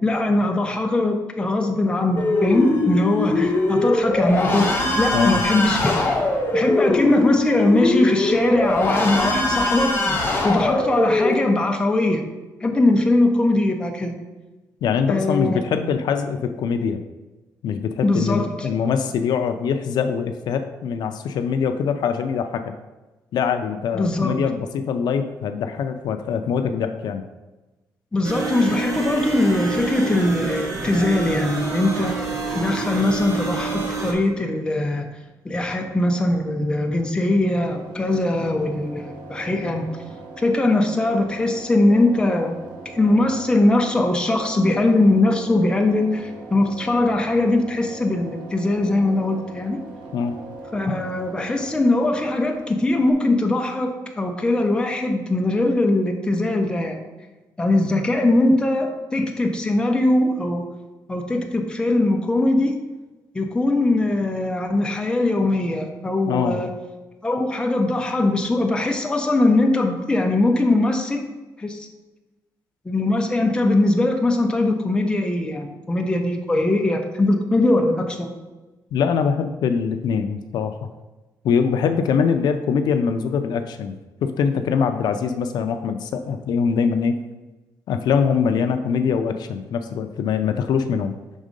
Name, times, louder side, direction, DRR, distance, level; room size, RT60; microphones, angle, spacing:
voice 1, 0.0-6.0 6.5-9.9 10.4-12.2 12.6-14.2 15.1-15.6 18.0-18.7 23.9-24.4 28.1-35.1 35.4-39.9 40.4-42.6 42.8-49.8 50.7-57.0 57.6-60.7 61.1-62.7 63.3-66.7 67.2-71.2 71.6-71.9 72.8-78.3, left 2 dB, 10° left, 2 dB, 0.7 m, -21 dB
sound 1, 2.2-11.3, left 2 dB, 30° left, 1.1 m, -22 dB
voice 2, 14.8-17.0 17.6-22.7 23.3-27.2 50.1-50.4 66.3-66.6 78.9-80.9 81.4-84.0 84.2-87.2 87.9-91.2, left 6 dB, 70° left, 7 dB, 0.4 m, -23 dB
sound 2, 28.2-34.1, right 4 dB, 55° right, 1.5 m, -27 dB
sound 3, 37.1-53.1, right 2 dB, 90° right, 1.5 m, -40 dB
6.3 x 3.6 x 5.2 m, 1.1 s
cardioid pair, 160°, 7 cm